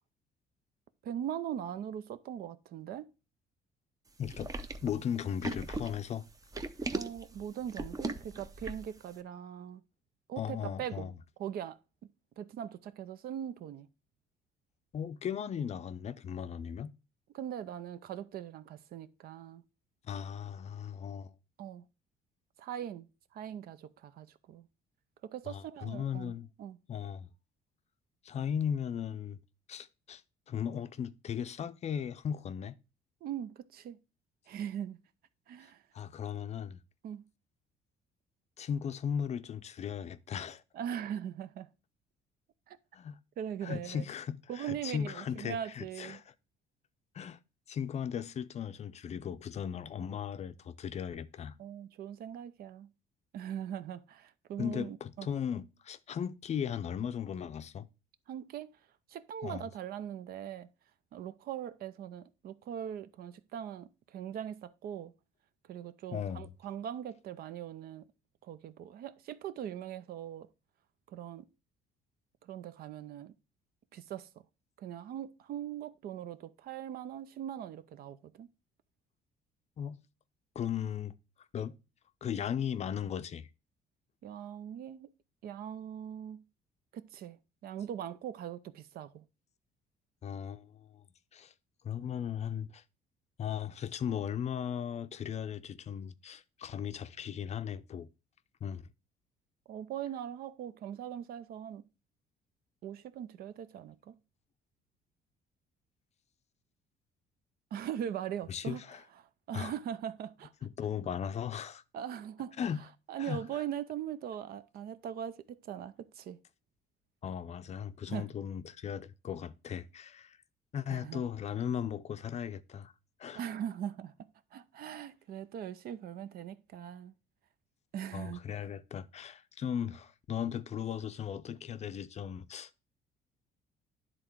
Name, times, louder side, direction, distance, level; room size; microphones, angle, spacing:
voice 1, 1.0-3.1 6.9-9.8 10.3-11.1 11.4-11.8 12.4-13.9 17.3-19.6 21.6-21.8 22.6-24.7 25.2-26.8 33.2-34.0 34.5-35.0 35.5-35.8 37.0-37.2 40.7-41.7 42.7-42.8 43.4-44.1 44.5-46.2 51.6-52.9 53.3-55.3 58.3-58.7 59.1-60.7 61.1-65.1 65.7-68.0 68.4-70.5 71.1-71.5 72.4-73.3 73.9-74.3 74.8-78.5 84.2-85.1 85.4-86.4 86.9-89.2 99.7-101.8 102.8-104.2 107.7-108.8 109.5-110.5 111.9-112.5 113.1-116.4 118.1-118.3 120.9-121.2 123.3-124.1 124.5-127.1 127.9-128.4, right 9 dB, 65° right, 0.6 m, -40 dB
voice 2, 4.2-4.5 4.8-6.3 10.4-11.2 14.9-16.9 20.1-21.3 25.5-26.5 26.9-27.3 28.2-29.4 29.7-30.2 30.5-32.8 35.9-36.8 38.6-40.6 42.9-43.2 43.6-46.2 47.1-47.4 47.7-51.5 54.6-57.9 59.4-59.7 66.1-66.6 79.8-80.0 80.5-81.1 81.5-81.8 82.2-83.5 90.2-91.0 91.3-91.5 91.8-92.8 93.4-98.1 98.6-98.8 108.5-109.0 109.5-109.7 110.6-111.8 112.6-112.8 113.2-113.7 117.2-120.4 120.7-122.9 123.2-123.4 128.1-132.7, left 8 dB, 40° left, 0.5 m, -37 dB
sound 1, 4.2-9.0, right 2 dB, 20° right, 0.7 m, -38 dB
10.0 x 3.8 x 4.5 m
cardioid pair, 110°, 17 cm